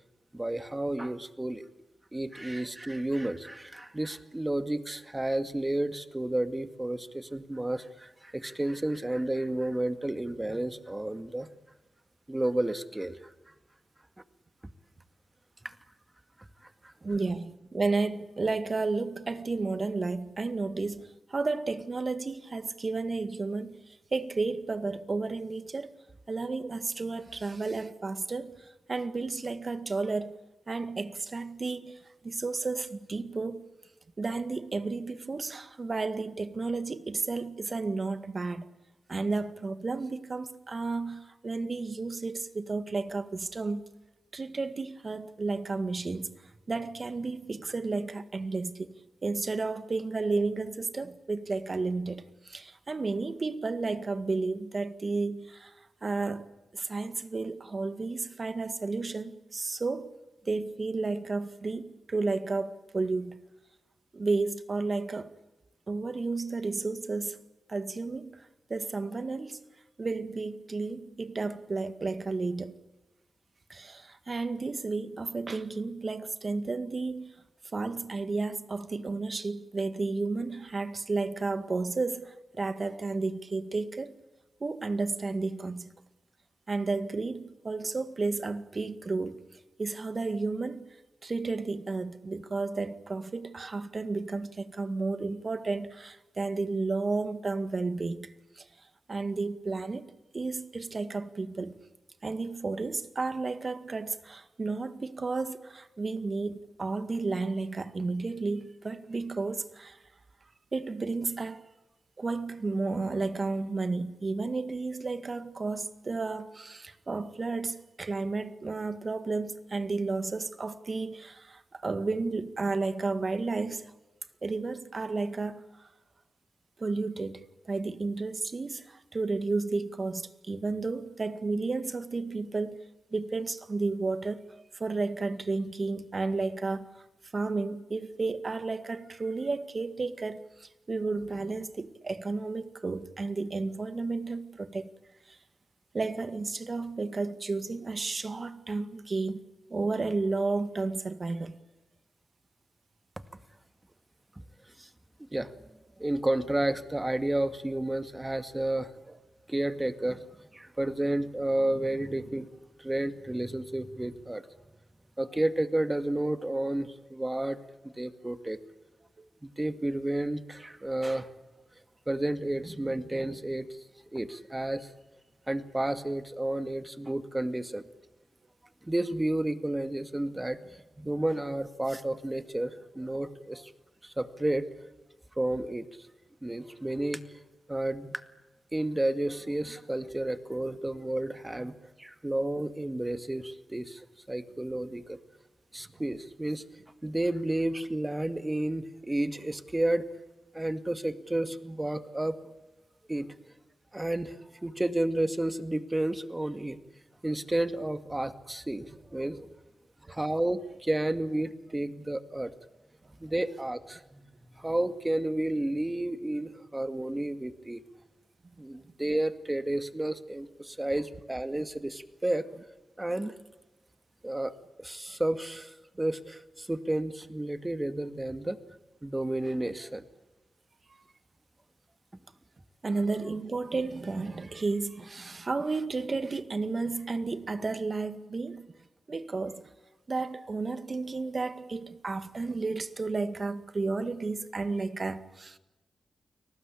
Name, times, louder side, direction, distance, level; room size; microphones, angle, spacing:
voice 1, 0.3-1.6 2.1-11.5 12.3-13.5 14.6-14.7 15.6-15.8 16.4-16.9 154.8-154.9 155.3-155.5 156.0-159.2 159.5-162.5 162.8-164.5 165.2-167.6 167.8-168.6 169.4-171.3 172.1-173.8 174.1-174.9 175.5-177.8 178.8-183.7 184.0-184.7 185.4-185.9 186.4-187.2 187.7-188.2 188.7-195.2 195.7-196.6 197.0-200.1 200.5-202.4 203.1-203.3 203.9-206.8 207.2-209.5 210.0-212.5 213.2-217.8 218.6-222.5 223.0-223.3 224.2-224.5 224.8-228.6 229.0-230.0, right 1 dB, 20° right, 2.2 m, -31 dB
voice 2, 17.0-26.0 26.3-30.4 30.7-33.7 34.2-38.7 39.1-43.9 44.3-46.3 46.7-49.0 49.2-60.2 60.5-63.4 64.1-65.3 65.9-69.6 70.0-72.8 73.7-77.4 77.7-84.2 84.6-85.9 86.7-89.4 89.8-91.0 91.2-98.7 99.1-101.8 102.2-110.0 110.7-111.6 112.2-123.9 124.4-125.9 126.8-132.8 133.1-137.1 137.3-144.9 145.3-145.4 145.9-149.4 149.7-151.6 230.9-231.0 232.8-238.7 239.1-239.7 240.1-245.6, right 3 dB, 45° right, 1.9 m, -32 dB
30.0 x 19.5 x 8.7 m
cardioid pair, 60°, 0 cm